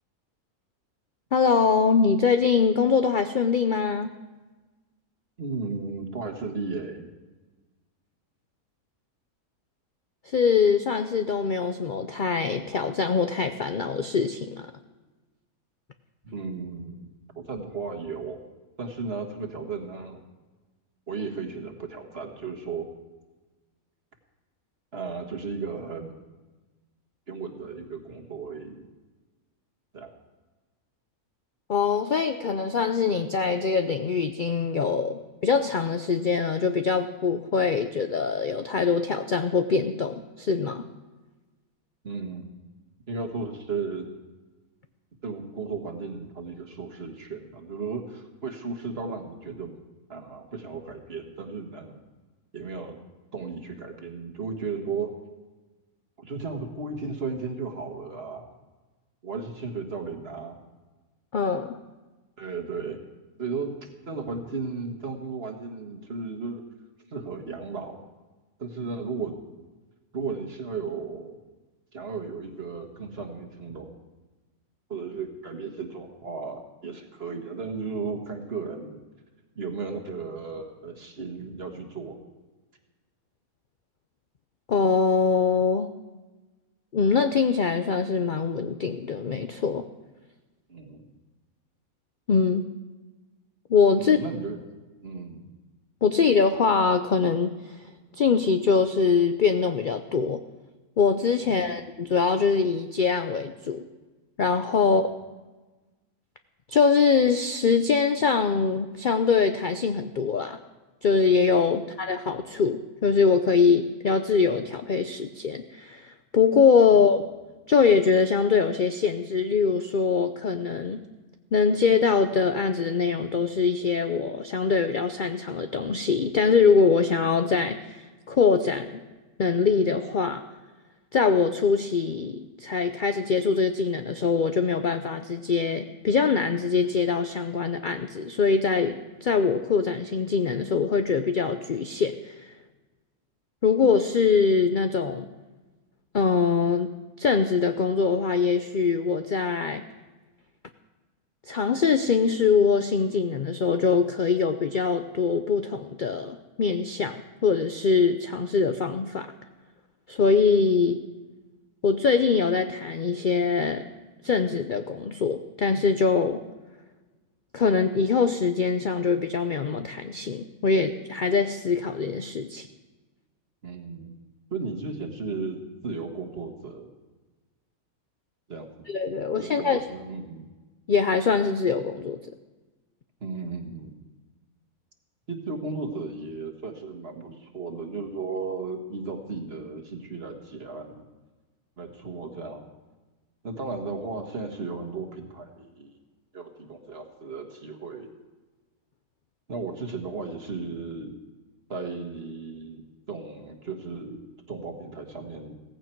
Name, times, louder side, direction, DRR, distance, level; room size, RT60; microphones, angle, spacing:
voice 1, 1.3-4.1 10.2-14.7 31.7-40.9 61.3-61.8 84.7-85.9 86.9-89.9 92.3-92.7 93.7-94.2 96.0-97.8 98.1-100.4 101.0-103.8 104.4-105.0 106.7-110.6 111.0-117.2 117.7-121.0 121.5-128.0 128.3-128.9 129.4-130.4 131.1-142.5 143.6-145.3 146.1-146.9 147.2-149.8 151.5-159.3 160.1-161.0 161.8-163.8 164.2-166.4 167.5-172.7 178.9-179.8 180.9-182.2, left 5 dB, 55° left, 8 dB, 0.6 m, -23 dB
voice 2, 5.4-7.1 16.2-17.1 17.3-18.5 18.8-20.2 21.1-22.9 24.9-26.2 27.3-28.9 29.9-30.1 42.0-42.5 43.1-44.1 45.2-49.7 50.1-52.0 52.5-53.0 53.3-55.1 56.2-58.5 59.2-60.6 62.4-63.0 63.4-66.6 67.1-68.0 68.6-69.4 70.1-71.4 71.9-73.9 74.9-79.0 79.6-82.2 90.7-91.1 94.0-94.6 95.0-95.5 101.4-101.6 104.8-105.0 111.7-111.9 116.9-117.0 173.6-174.2 174.5-176.9 178.5-178.7 179.4-180.5 183.2-184.0 185.3-191.0 191.8-192.7 193.4-195.9 196.3-198.1 199.5-201.2 201.7-205.5, right 4 dB, 45° right, 2 dB, 1.8 m, -35 dB
16.5 x 15.0 x 4.5 m, 1.2 s
omnidirectional pair, 1.5 m